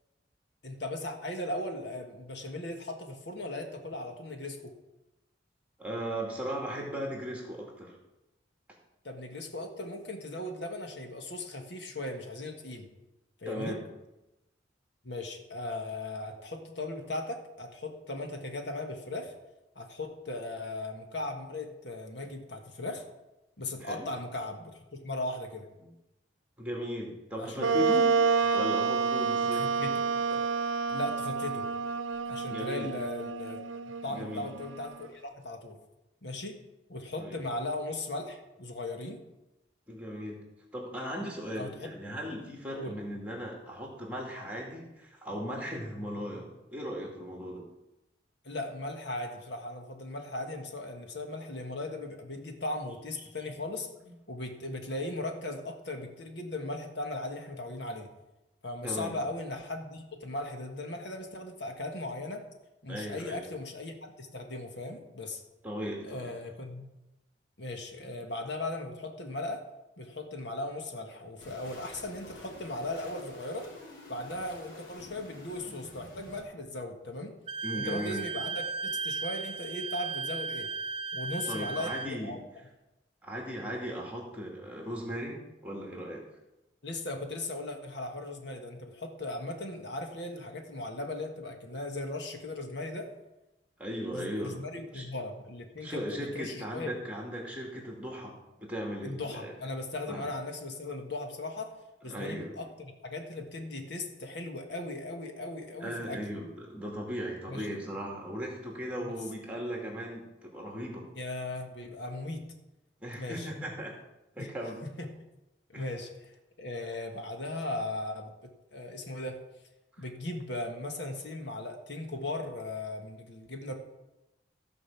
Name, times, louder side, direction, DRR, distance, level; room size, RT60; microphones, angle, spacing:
voice 1, 0.6-4.7 9.0-12.9 13.4-13.8 15.0-19.3 19.7-23.0 23.6-25.7 27.4-27.9 28.5-28.7 29.6-30.4 30.9-31.7 32.3-33.6 34.0-35.8 36.2-36.6 36.9-39.2 41.6-41.9 42.7-43.0 48.4-53.9 54.3-58.1 58.6-62.4 62.8-65.4 66.0-66.9 67.6-69.6 70.0-73.7 74.1-77.3 77.7-80.7 81.1-82.4 86.8-93.1 94.1-96.9 99.0-101.8 102.0-106.2 107.5-107.8 111.1-112.4 113.2-113.5 114.4-114.5 114.8-115.1 115.7-119.4 120.0-123.7, left 2 dB, 65° left, 4 dB, 1.5 m, -38 dB
voice 2, 5.8-8.0 13.5-13.8 23.8-24.1 25.8-25.9 26.6-29.7 32.5-32.9 34.1-34.5 37.2-37.4 39.9-40.4 40.7-47.6 54.0-54.1 58.8-59.1 62.9-63.4 65.6-66.3 77.6-78.2 81.5-82.3 83.2-86.2 93.8-94.6 94.9-95.1 95.8-99.5 100.1-100.2 102.0-102.5 105.8-111.0 113.0-114.0 114.4-114.8 115.7-115.9 120.0-120.1, equal, 5° right, 0 dB, 2.3 m, -37 dB
Wind instrument woodwind instrument, 27.6-35.0, right 5 dB, 90° right, 0.7 m, -29 dB
sound 1, 71.4-76.4, left 1 dB, 85° left, 3.3 m, -48 dB
Wind instrument woodwind instrument 2, 77.5-82.1, right 3 dB, 30° right, 0.3 m, -35 dB
15.0 x 5.2 x 7.1 m, 0.96 s
head